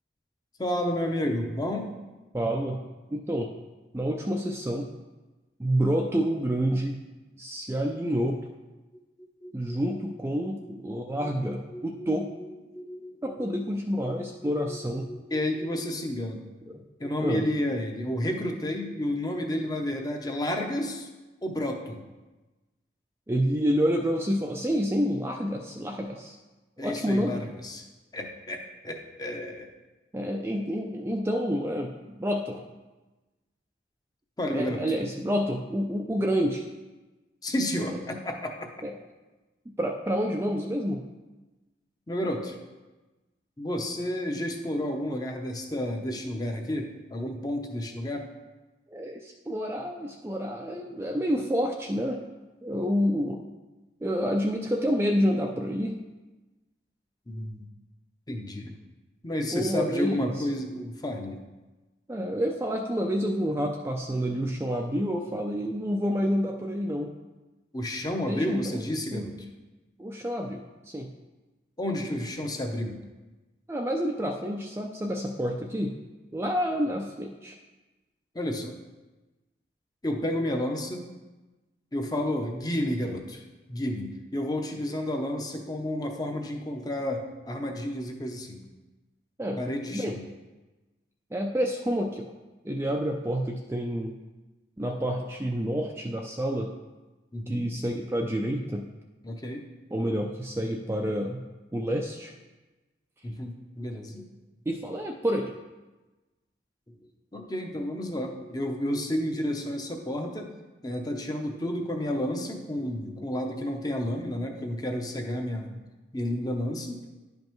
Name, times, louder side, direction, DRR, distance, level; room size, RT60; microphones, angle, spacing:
voice 1, 0.6-1.9 9.4-10.0 11.0-12.1 12.7-13.7 14.0-14.5 15.1-16.5 17.0-21.1 21.4-22.0 26.8-27.9 28.1-29.7 34.4-34.8 37.4-38.7 42.1-42.6 43.6-48.3 57.3-57.7 58.3-58.7 59.2-61.4 67.7-69.4 71.8-73.0 78.3-78.7 80.0-81.0 81.9-83.4 83.7-88.6 89.6-90.2 97.3-97.7 99.2-99.6 103.2-104.2 107.3-110.5 110.8-115.8 116.1-117.0, left 1 dB, 20° left, 3 dB, 0.7 m, -31 dB
voice 2, 2.3-2.8 3.1-3.5 3.9-4.9 5.6-7.0 7.4-8.4 9.5-12.3 13.2-15.1 16.7-16.8 17.2-17.4 23.3-26.4 26.8-27.4 30.1-32.7 34.5-36.7 38.8-38.9 39.8-41.0 48.9-52.2 52.6-53.4 54.0-56.0 59.5-60.5 62.1-67.1 68.2-68.8 69.1-69.5 70.0-71.1 73.7-75.9 76.3-77.6 89.4-89.6 89.9-90.2 91.3-92.3 92.6-94.1 94.8-96.7 97.5-98.9 99.9-101.4 101.7-102.3 104.7-105.5, equal, 15° right, 1 dB, 0.3 m, -28 dB
10.5 x 5.2 x 3.0 m, 1.2 s
head